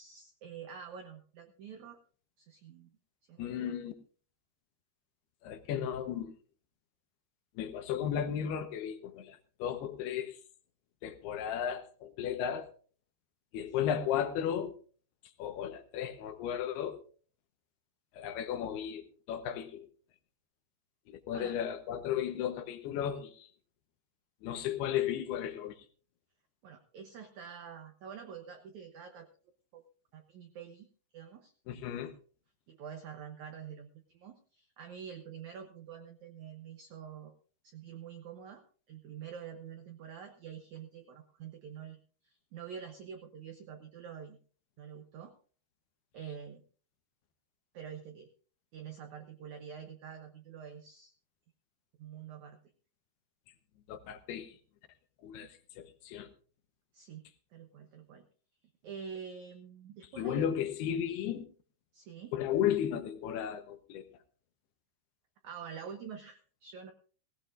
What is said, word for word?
Eh, ah, bueno, Black Mirror, no sé si, si has visto. Mm, sabes que no. Me pasó con Black Mirror que vi como las dos o tres temporadas completas y después la cuatro o, o la tres, no me acuerdo, agarré como vi dos capítulos. Y después de la cuatro vi dos capítulos y no sé cuáles vi y cuáles no vi. Bueno, esa está, está buena porque viste que cada capítulo es como una mini peli, digamos, uh-huh. Y podés arrancar desde los últimos. A mí el primero puntualmente me, me hizo sentir muy incómoda, el primero de la primera temporada, y hay gente, conozco gente que no, no vio la serie porque vio ese capítulo y no le gustó. Eh, pero viste que tiene esa particularidad de que cada capítulo es un mundo aparte. Un mundo aparte y una locura de ciencia ficción. Sí, tal cual, tal cual. Eh, Igual de... lo que sí vi ¿Sí? fue la última temporada completa. Ah, bueno, la última yo, yo no,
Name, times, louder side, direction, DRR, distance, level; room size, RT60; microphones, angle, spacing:
voice 1, 0.0-2.0 2.4-2.9 3.3-3.7 13.8-13.9 21.3-21.6 26.6-29.3 29.7-29.8 30.1-30.9 31.1-31.9 32.7-37.4 37.6-44.4 44.8-45.3 46.1-46.6 47.7-48.3 48.7-51.1 52.0-52.6 55.4-55.5 56.9-58.3 58.8-60.5 61.9-62.3 65.4-66.9, right 7 dB, 80° right, 7 dB, 1.7 m, -47 dB
voice 2, 3.4-3.9 5.4-6.3 7.6-10.4 11.0-12.7 13.5-14.8 15.4-17.0 18.1-19.9 21.1-23.5 24.4-25.9 31.7-32.1 53.9-54.6 55.2-56.3 60.2-61.5 62.3-64.1, left 9 dB, 75° left, 7 dB, 3.0 m, -34 dB
18.0 x 16.5 x 2.5 m, 0.40 s
omnidirectional pair, 4.7 m